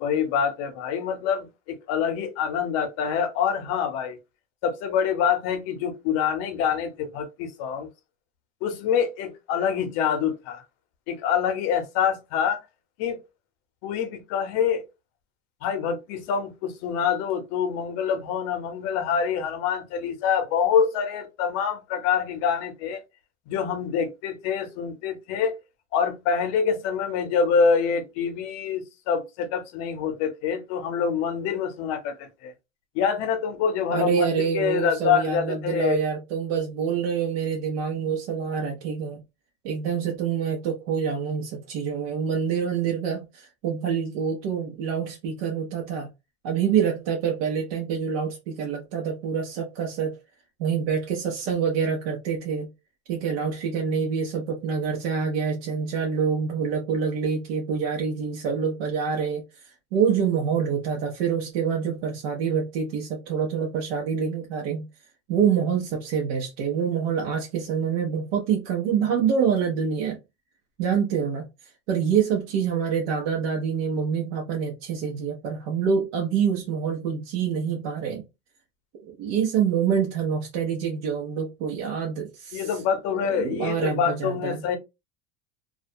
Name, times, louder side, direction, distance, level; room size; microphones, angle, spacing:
voice 1, 0.0-4.2 4.6-7.9 8.6-10.6 11.1-12.6 13.0-13.2 13.8-14.8 15.6-23.0 23.5-25.6 25.9-32.5 32.9-36.0 82.5-84.8, left 7 dB, 60° left, 0.7 m, -26 dB
voice 2, 33.9-39.2 39.6-46.1 46.4-50.1 50.6-52.7 53.1-59.4 59.9-64.9 65.3-70.2 70.8-71.5 71.9-78.2 79.0-82.8 83.2-84.6, right 7 dB, 85° right, 0.8 m, -26 dB
2.3 x 2.1 x 2.6 m
supercardioid pair, 130°, 30 cm